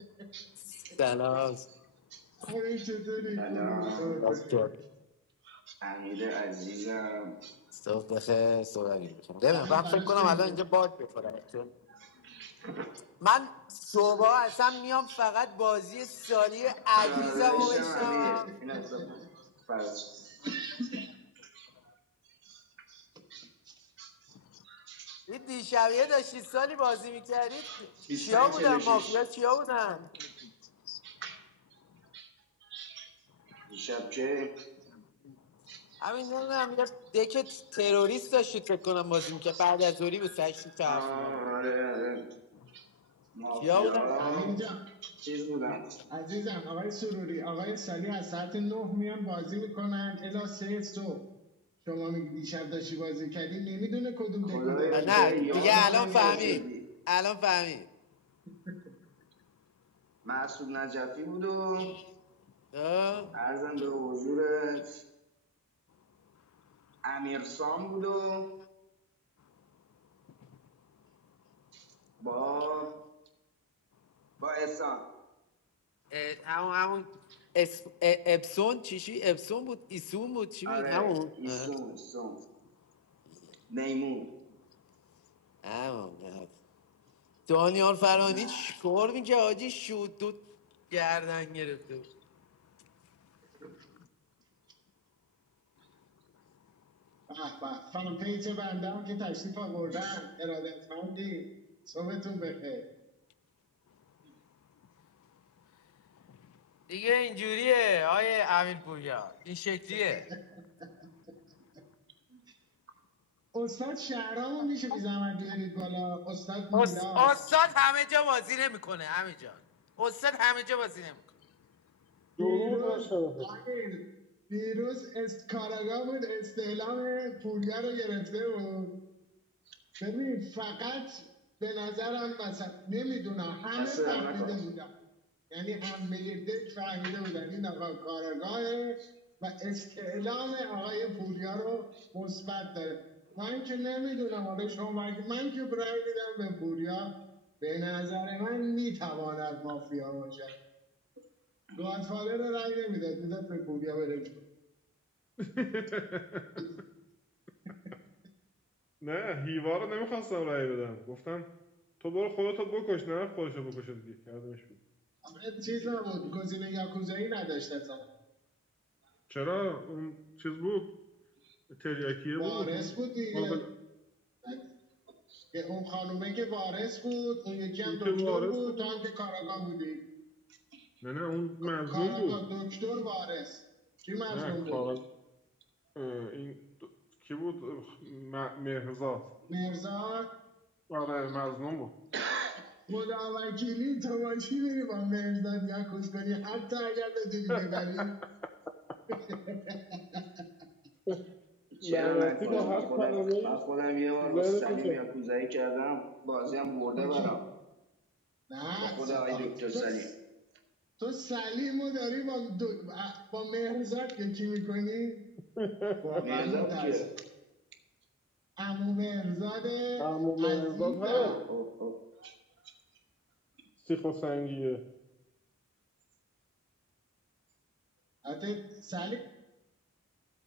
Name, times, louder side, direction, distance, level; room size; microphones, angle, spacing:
voice 1, 1.0-1.6 2.4-2.5 4.2-4.7 7.9-11.7 13.2-13.5 13.8-18.5 25.3-27.9 28.2-30.3 30.9-31.0 34.9-35.3 36.0-41.3 43.6-44.1 45.7-45.8 54.9-56.6 57.1-57.9 62.7-63.4 76.1-77.1 77.5-81.7 85.6-86.5 87.5-90.3 90.9-92.1 106.9-110.3 114.9-115.0 116.7-116.9 117.2-119.6 120.0-121.2, left 9 dB, 80° left, 0.3 m, -28 dB
voice 2, 2.4-4.7 9.5-10.6 17.2-17.9 20.4-21.1 23.3-23.7 44.2-44.8 46.1-51.2 51.9-56.7 58.7-58.8 93.6-93.8 97.3-101.4 101.9-102.8 110.3-110.4 110.8-111.1 113.5-117.3 122.4-123.1 123.4-124.0 124.5-128.9 130.0-131.3 131.6-134.9 135.5-139.0 139.4-141.8 142.1-143.0 143.4-147.1 147.6-150.5 151.8-154.3 156.6-156.8 165.2-168.0 172.4-173.6 174.4-174.7 175.5-180.0 181.6-183.6 184.0-184.8 189.5-190.3 192.9-198.1 199.1-199.8 200.1-200.7 202.5-202.7 207.0-207.3 208.5-210.1 211.0-215.2 216.0-217.0 218.6-220.0 220.4-221.4 228.2-229.2, equal, 20° right, 1.0 m, -36 dB
voice 3, 3.4-4.4 5.4-7.5 9.6-9.7 11.9-12.9 13.9-14.0 14.5-14.8 15.1-15.2 16.2-16.3 16.9-20.6 20.9-21.0 21.5-21.7 22.4-22.6 22.9-23.0 23.3-23.4 24.0-24.1 24.6-25.2 25.9-26.1 26.9-27.0 27.5-29.2 30.2-30.5 31.0-31.4 32.1-32.3 32.6-33.1 33.5-34.7 35.7-36.5 37.5-37.6 38.1-38.2 39.1-39.9 40.2-40.3 40.8-42.3 42.7-42.8 43.3-44.5 45.0-46.0 46.3-46.4 54.4-56.8 60.2-61.9 63.3-65.0 67.0-68.4 71.7-71.8 72.2-72.9 74.4-75.0 80.7-81.1 81.4-82.4 83.7-84.3 88.3-88.7 100.0-100.1 133.7-134.5 135.8-135.9 137.0-137.1 143.3-143.5 144.3-144.4 151.7-151.9 175.3-175.4 180.7-180.9 184.7-184.8 192.1-192.6 192.9-193.0 196.5-196.6 201.8-203.2 203.4-207.4 208.8-210.1 216.2-217.0 221.2-221.9 222.2-222.3, right 2 dB, 55° right, 1.0 m, -34 dB
voice 4, 122.4-123.5 155.4-156.5 159.0-161.5 162.0-164.6 169.3-170.9 171.8-172.9 173.3-173.7 177.8-179.0 181.0-182.4 184.3-185.0 186.0-186.9 187.2-189.2 190.9-191.9 197.5-197.8 201.1-201.3 201.8-203.6 204.2-205.0 215.6-216.2 220.0-221.3 223.8-224.9, left 1 dB, 5° left, 0.4 m, -34 dB
14.0 x 8.0 x 4.1 m
head